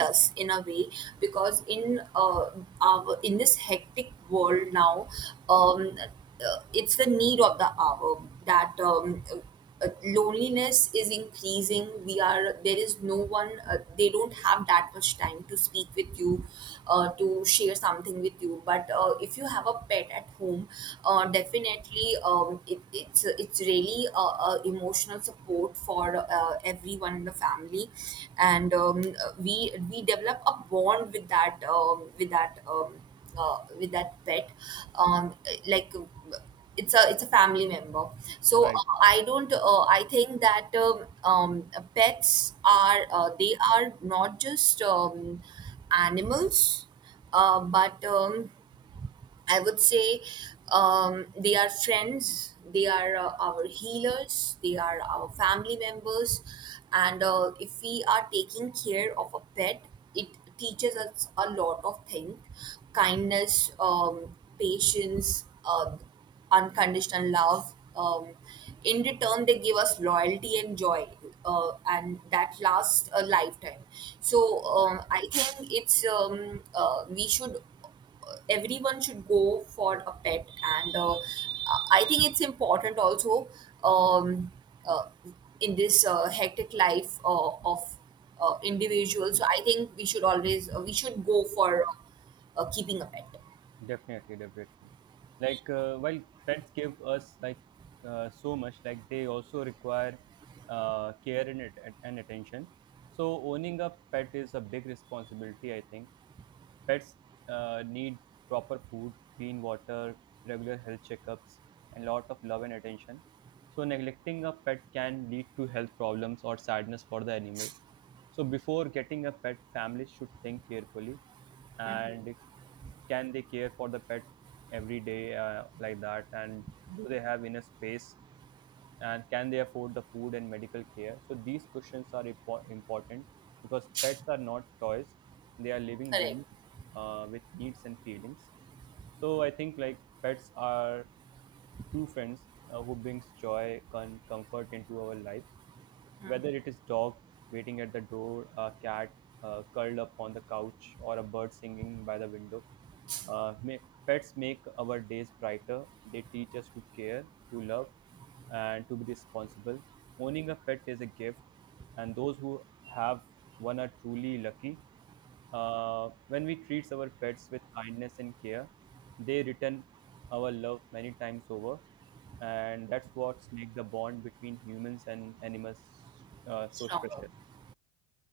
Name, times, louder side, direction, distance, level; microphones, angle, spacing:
voice 1, 0.0-6.1 6.4-9.4 9.8-25.2 25.5-32.9 33.3-36.4 36.8-46.8 47.3-48.5 49.5-59.3 59.6-59.8 60.1-60.3 60.6-61.1 61.4-64.3 64.6-66.0 66.5-67.6 68.0-68.6 68.8-71.1 71.4-77.6 78.3-83.5 83.8-84.5 84.8-85.1 85.6-87.9 88.4-91.9 92.6-93.2 117.6-117.7 121.9-122.0 134.0-134.1 136.1-136.3 153.1-153.2 176.7-177.2, right 8 dB, 10° right, 0.4 m, -27 dB
voice 2, 93.8-94.7 95.4-97.6 98.0-100.2 100.7-102.7 103.2-106.1 106.9-107.1 107.5-108.2 108.5-110.2 110.4-111.4 111.9-113.2 113.8-117.7 118.4-121.2 121.8-122.3 123.1-124.3 124.7-128.1 129.0-133.2 133.7-135.1 135.6-136.4 136.9-138.4 139.2-141.1 141.9-142.4 142.7-145.4 146.3-147.2 147.5-149.1 149.4-152.6 153.2-153.8 154.1-156.7 156.9-157.9 158.5-159.8 160.2-161.3 162.0-163.2 163.6-164.8 165.5-168.7 169.2-169.8 170.3-171.8 172.4-175.8 176.5-177.3, right 26 dB, 65° right, 1.5 m, -36 dB
supercardioid pair, 95°, 44 cm